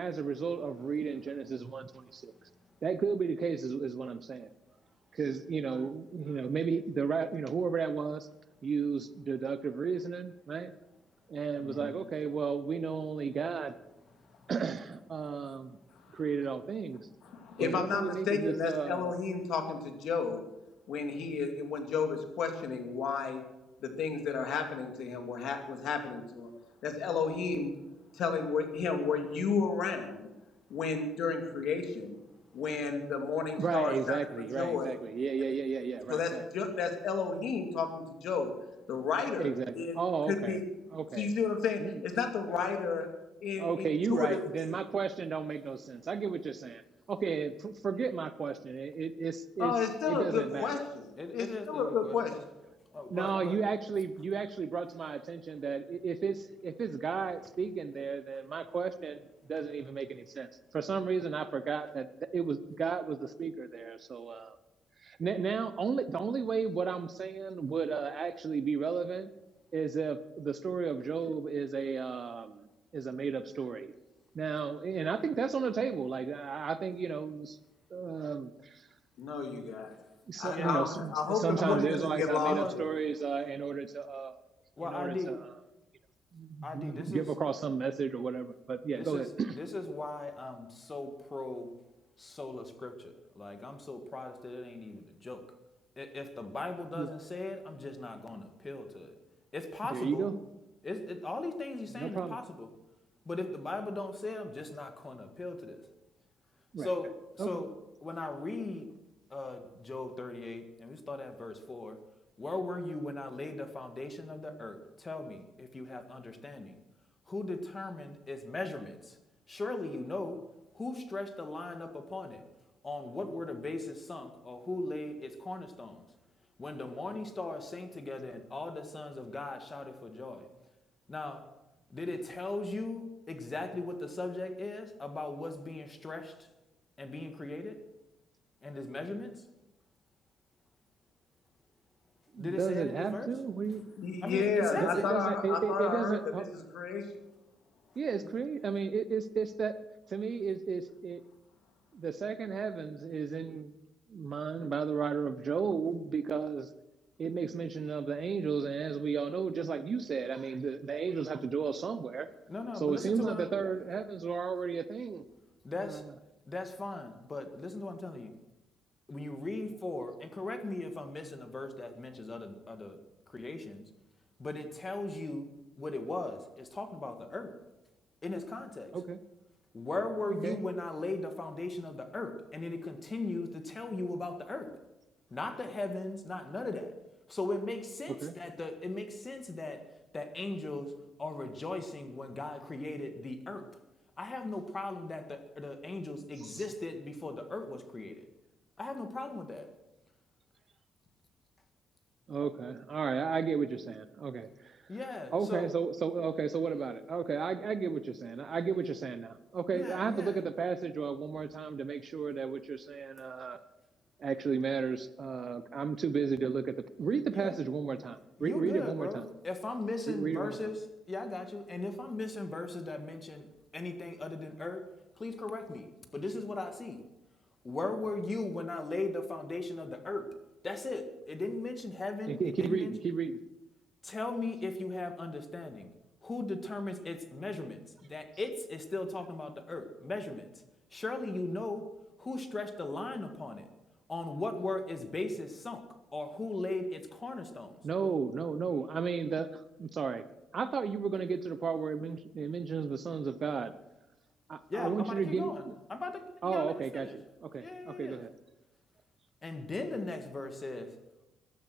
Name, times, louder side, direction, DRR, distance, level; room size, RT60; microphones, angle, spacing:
voice 1, 0.0-2.3 2.8-4.5 5.1-8.3 8.6-10.7 11.3-13.7 14.5-15.8 16.1-17.1 17.6-19.1 33.6-36.4 39.4-40.6 40.9-41.3 41.8-42.0 43.5-46.8 47.1-49.7 50.1-50.7 53.1-59.2 59.5-64.6 65.0-69.3 69.7-72.7 72.9-73.9 74.3-77.6 77.9-78.8 80.3-84.4 84.8-85.4 86.3-89.6 96.9-97.1 99.9-100.3 102.0-102.4 106.7-106.9 107.4-107.6 142.3-143.9 144.7-146.5 148.0-149.8 150.1-151.2 151.9-153.7 154.1-156.7 157.2-162.3 162.8-165.2 165.8-166.1 178.9-179.2 180.4-180.6 188.2-188.3 196.4-196.6 202.3-204.8 205.3-213.6 214.2-219.2 220.1-220.6 232.3-233.4 247.8-250.3 250.5-253.7 254.5-255.7 256.4-258.3, right 6 dB, 45° right, 13 dB, 0.8 m, -34 dB
voice 2, 11.6-12.0 51.2-52.2 52.9-53.6 80.5-80.9 81.6-81.8 82.4-82.7 84.8-85.4 86.6-87.3 88.9-91.7 92.2-95.5 96.0-99.1 99.5-100.3 100.8-102.7 103.2-105.8 106.8-107.7 108.0-108.9 109.3-112.0 112.4-116.7 117.3-119.1 119.5-120.4 120.7-122.4 122.8-126.0 126.6-130.5 131.1-131.5 131.9-136.3 137.0-137.8 138.6-139.3 142.4-143.3 144.2-145.1 162.5-163.5 165.6-166.0 166.5-168.3 169.1-173.0 173.3-173.8 174.4-175.5 175.8-177.5 178.2-178.9 179.7-184.7 185.3-187.0 187.3-189.9 190.1-193.7 194.2-198.2 198.8-199.7 204.9-205.7 209.7-210.4 217.3-217.6 218.4-220.8 221.1-223.5 223.7-224.8 225.2-225.9 226.1-227.0 227.6-230.4 230.6-232.9 234.0-235.9 236.2-240.5 240.9-241.8 242.2-243.7 244.1-245.8 246.1-247.8 254.7-255.6 255.9-257.1 257.6-258.2 259.4-260.9, left 2 dB, 25° left, 7 dB, 1.7 m, -38 dB
voice 3, 17.3-20.4 20.9-23.4 23.8-26.5 26.8-27.7 28.1-30.3 30.7-32.2 32.5-34.2 34.6-34.9 36.1-38.5 38.9-40.0 40.3-40.6 41.1-43.1 43.4-44.8 49.6-52.3 79.2-79.9 80.4-82.9 144.0-146.4 146.7-147.0, left 5 dB, 70° left, 5 dB, 2.5 m, -32 dB
15.0 x 12.0 x 6.3 m, 0.99 s
cardioid pair, 110°, 0 cm